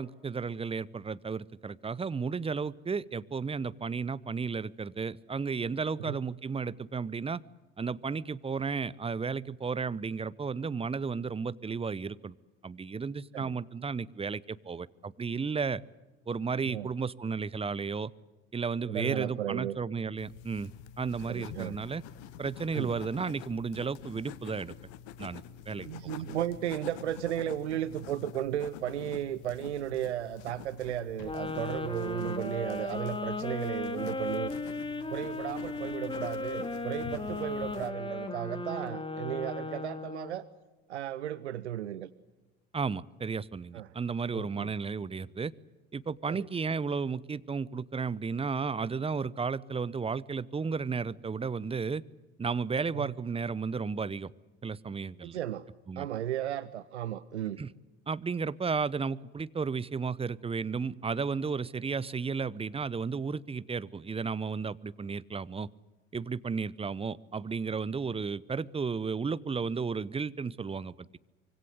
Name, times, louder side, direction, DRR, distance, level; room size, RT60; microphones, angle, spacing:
voice 1, 0.0-7.4 7.8-12.3 12.6-15.8 16.3-18.1 18.5-20.7 21.0-22.0 22.4-24.7 25.2-25.9 42.7-45.5 45.9-52.0 52.4-54.3 54.6-55.4 55.9-56.1 57.6-57.7 58.1-65.7 66.1-71.2, right 5 dB, 15° right, 20 dB, 0.8 m, -33 dB
voice 2, 18.8-19.8 21.3-21.8 22.7-22.9 25.8-34.5 35.1-40.5 40.9-42.1 43.7-43.9 44.3-44.7 46.3-46.5 52.9-53.1 55.2-55.7 56.0-57.6, right 12 dB, 80° right, 17 dB, 0.8 m, -35 dB
sound 1, 20.2-37.9, left 10 dB, 60° left, 1.6 m, -47 dB
sound 2, 31.2-40.4, left 2 dB, 15° left, 2.9 m, -36 dB
25.0 x 24.5 x 8.0 m, 1.2 s
figure-of-eight pair, 60°, 34 cm